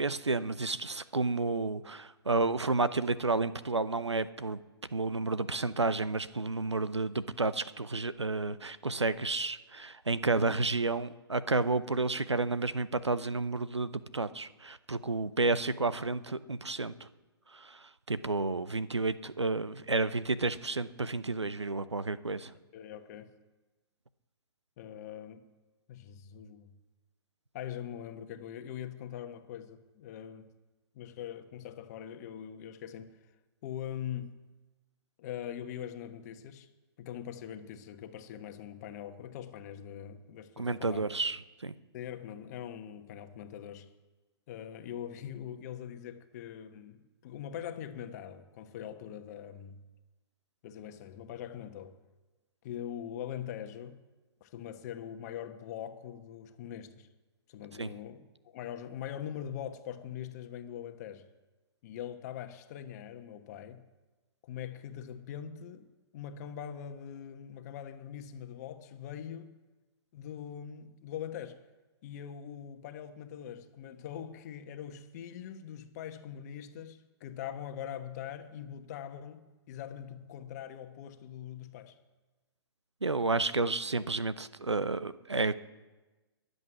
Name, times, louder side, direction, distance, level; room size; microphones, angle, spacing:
voice 1, 0.0-4.6 4.9-17.1 17.5-22.5 40.6-41.7 57.8-57.9 83.0-85.5, right 3 dB, 85° right, 0.7 m, -31 dB
voice 2, 22.7-23.3 24.8-25.4 25.9-26.7 27.5-30.5 30.9-33.2 33.6-34.4 35.2-36.7 37.0-41.0 41.9-43.9 44.5-49.8 50.6-52.0 52.6-54.0 54.4-57.1 57.5-61.3 61.8-63.8 64.4-65.9 66.1-69.6 70.1-71.7 72.0-82.0, left 9 dB, 35° left, 1.3 m, -42 dB
23.0 x 8.1 x 6.0 m
figure-of-eight pair, 125°, 14 cm